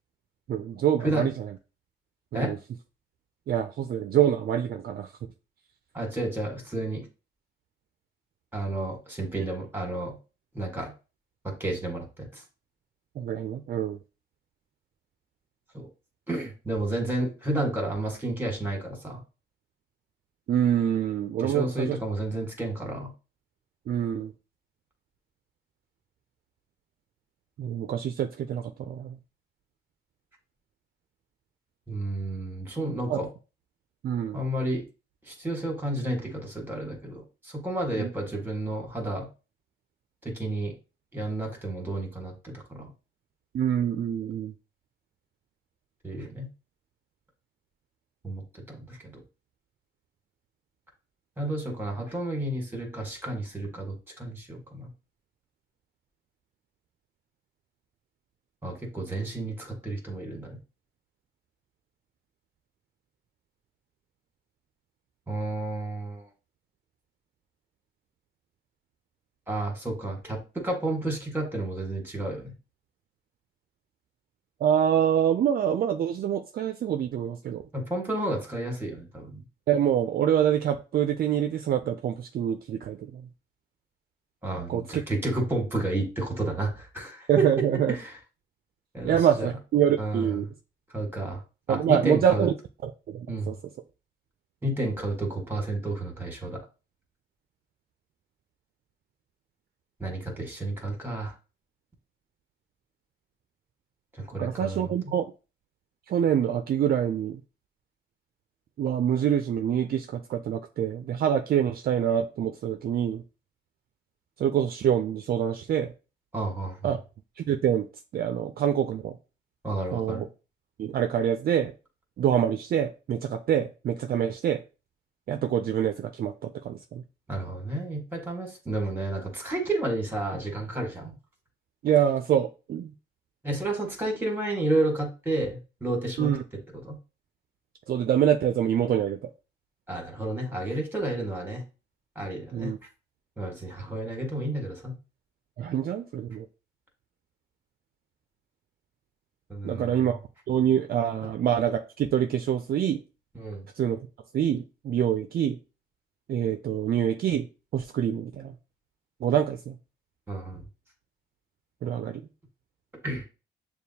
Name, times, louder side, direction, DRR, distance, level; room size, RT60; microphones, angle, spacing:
voice 1, 0.5-1.5 2.3-2.6 3.5-5.1 13.2-14.0 20.5-22.0 23.9-24.3 27.6-29.2 33.1-33.2 34.0-34.4 38.0-38.1 43.5-44.5 74.6-77.6 79.7-83.3 84.7-85.0 87.3-87.9 89.0-90.5 91.7-92.5 92.8-93.5 104.4-105.3 106.1-107.4 108.8-113.2 114.4-115.9 116.8-117.0 117.4-117.9 118.1-119.2 119.9-120.3 120.8-121.7 122.2-124.6 125.3-127.0 131.8-132.9 136.2-136.4 137.9-139.2 142.5-142.8 145.6-146.5 149.6-150.2 150.5-153.0 153.8-154.0 154.3-155.6 156.3-157.5 157.7-158.5 159.2-159.8 161.8-162.2, right 9 dB, 50° right, 7 dB, 0.4 m, -26 dB
voice 2, 5.9-7.0 8.5-10.2 10.5-10.9 11.4-12.4 15.7-15.9 16.3-19.2 21.4-23.1 31.9-33.3 34.3-34.8 35.2-39.3 40.2-40.7 41.1-42.9 46.0-46.5 48.2-48.4 48.7-49.2 51.4-54.9 58.6-60.6 65.3-66.2 69.5-72.5 77.7-79.4 84.4-87.3 88.0-88.1 88.9-89.5 90.0-90.4 90.9-91.4 91.7-92.5 93.3-93.5 94.6-96.6 100.0-101.3 104.1-105.1 116.3-116.9 119.6-120.3 127.3-131.1 133.4-136.3 136.7-137.0 139.9-141.6 142.1-142.7 143.4-144.9 149.5-150.0 153.3-153.6 160.3-160.6 163.0-163.2, right 1 dB, 10° right, 1 dB, 1.6 m, -31 dB
6.7 x 2.3 x 2.8 m, 0.32 s
cardioid pair, 90°, 20 cm